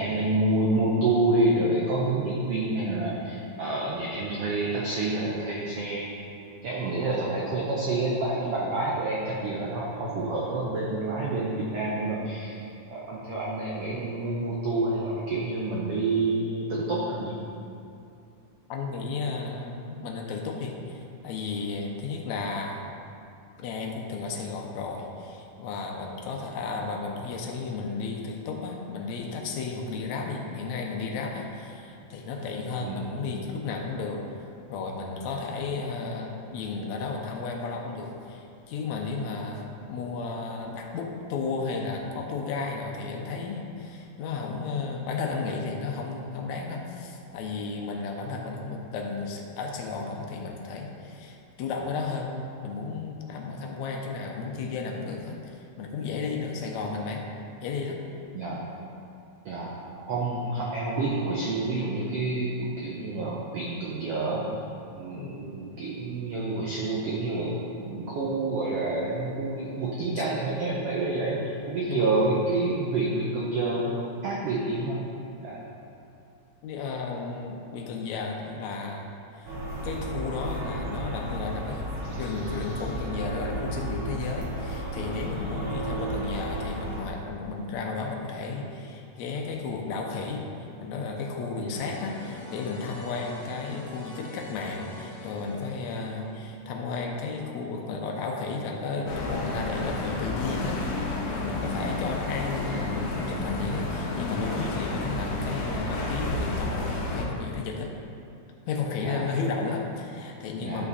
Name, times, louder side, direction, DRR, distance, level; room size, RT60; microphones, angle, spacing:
voice 1, 0.0-6.1 6.6-12.5 12.9-17.4 26.7-26.8 32.8-33.0 53.5-53.6 58.3-58.6 59.4-64.5 64.9-67.5 67.9-75.0 75.4-75.6 85.4-85.5 91.6-91.9 101.8-102.0 109.0-109.3 110.6-110.9, right 2 dB, 85° right, -4 dB, 1.3 m, -28 dB
voice 2, 18.7-22.9 23.6-34.2 34.7-52.3 52.6-57.2 57.6-58.0 65.1-65.3 71.9-72.1 76.6-79.1 79.4-79.5 79.8-81.8 82.1-107.9 108.7-110.9, left 4 dB, 80° left, 1 dB, 1.7 m, -33 dB
Une terrasse de la ville, 79.4-87.0, right 1 dB, 50° right, 1.7 m, -33 dB
sound 1, 91.7-96.6, left 1 dB, 35° left, 2.5 m, -45 dB
sound 2, 99.1-107.2, left 2 dB, 65° left, 1.9 m, -31 dB
11.0 x 5.8 x 4.0 m, 2.6 s
omnidirectional pair, 4.0 m